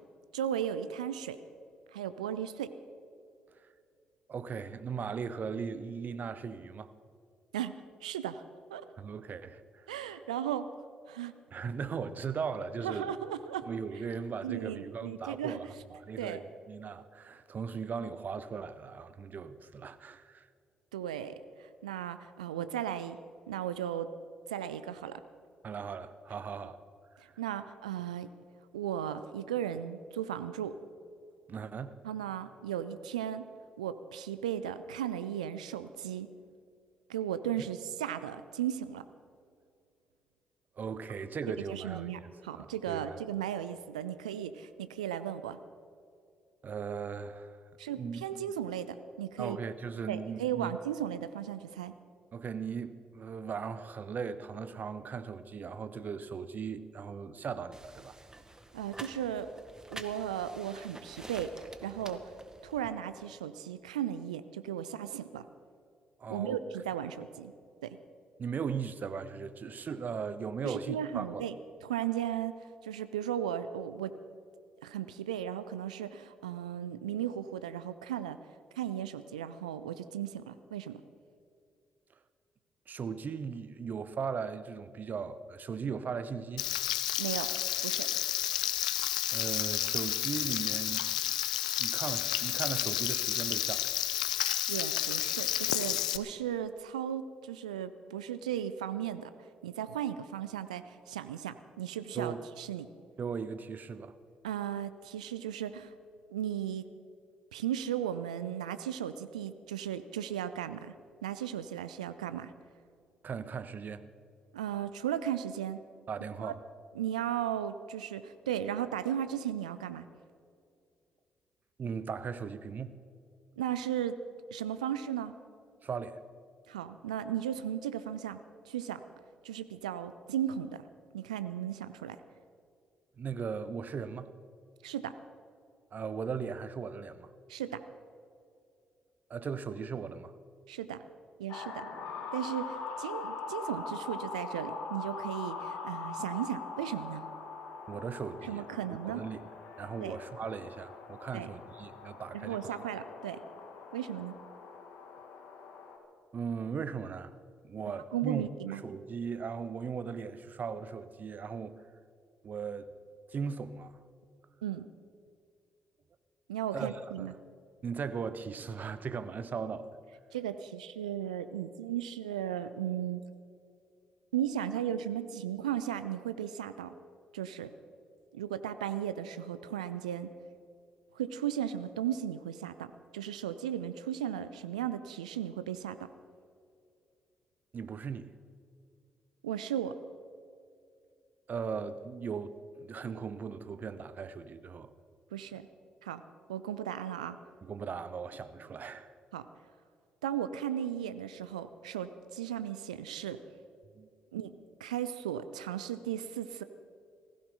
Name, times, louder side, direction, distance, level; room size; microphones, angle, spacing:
voice 1, 0.3-1.4 1.9-2.7 7.5-8.4 8.7-8.9 9.9-10.7 11.1-11.3 12.8-13.7 14.4-15.8 16.2-16.4 20.9-23.2 23.5-24.1 24.5-25.2 27.4-28.3 28.7-30.8 32.0-33.5 33.8-36.3 37.1-39.1 41.7-45.6 47.8-49.6 50.1-51.9 58.7-59.5 59.9-61.5 61.8-62.3 62.6-65.5 66.3-67.5 67.8-68.0 70.6-71.5 71.8-72.5 72.8-74.1 74.8-78.4 78.7-81.0 87.2-87.5 87.8-88.1 94.7-99.3 99.6-102.9 104.4-105.9 106.3-106.9 107.5-110.9 111.2-112.5 114.5-115.8 116.4-116.5 116.9-120.1 123.6-124.2 124.5-125.3 126.7-129.0 129.4-130.8 131.1-132.2 134.8-135.2 137.5-137.8 140.7-141.0 141.4-141.9 142.3-147.2 148.4-149.2 150.0-150.2 151.3-151.5 152.3-153.4 153.9-154.4 158.1-158.8 164.6-164.9 166.5-167.3 170.3-173.2 174.3-176.9 177.3-177.7 178.3-180.3 181.1-186.1 189.4-190.0 195.3-195.7 196.0-196.2 196.5-197.4 199.3-199.5 200.2-203.4 204.3-204.5 204.8-206.6, right 10 dB, 90° right, 0.4 m, -36 dB
voice 2, 4.3-6.9 9.0-9.9 11.5-13.1 13.7-20.5 25.6-26.8 31.5-32.0 37.6-37.7 40.8-42.2 42.5-43.2 46.6-47.6 47.9-48.5 49.4-50.7 52.3-58.2 66.2-66.6 68.4-71.5 82.9-86.7 89.3-91.1 91.8-93.8 102.1-102.4 103.2-104.1 113.2-114.0 116.1-116.6 121.8-123.0 125.8-126.2 133.2-134.3 135.9-137.3 139.3-140.3 147.9-148.6 149.0-149.4 149.8-152.6 156.3-157.3 157.6-161.8 162.4-162.9 163.3-164.0 166.7-166.9 167.2-167.3 167.8-169.9 187.7-188.3 191.5-194.9 197.6-199.1 203.9-204.1, right 6 dB, 50° right, 0.9 m, -38 dB
sound 1, 57.7-62.9, right 1 dB, 15° right, 1.5 m, -49 dB
Frying (food), 86.6-96.2, left 12 dB, 90° left, 0.4 m, -31 dB
sound 2, 141.5-156.0, left 4 dB, 75° left, 2.0 m, -42 dB
19.5 x 16.0 x 3.9 m
hypercardioid pair, 45°, 4 cm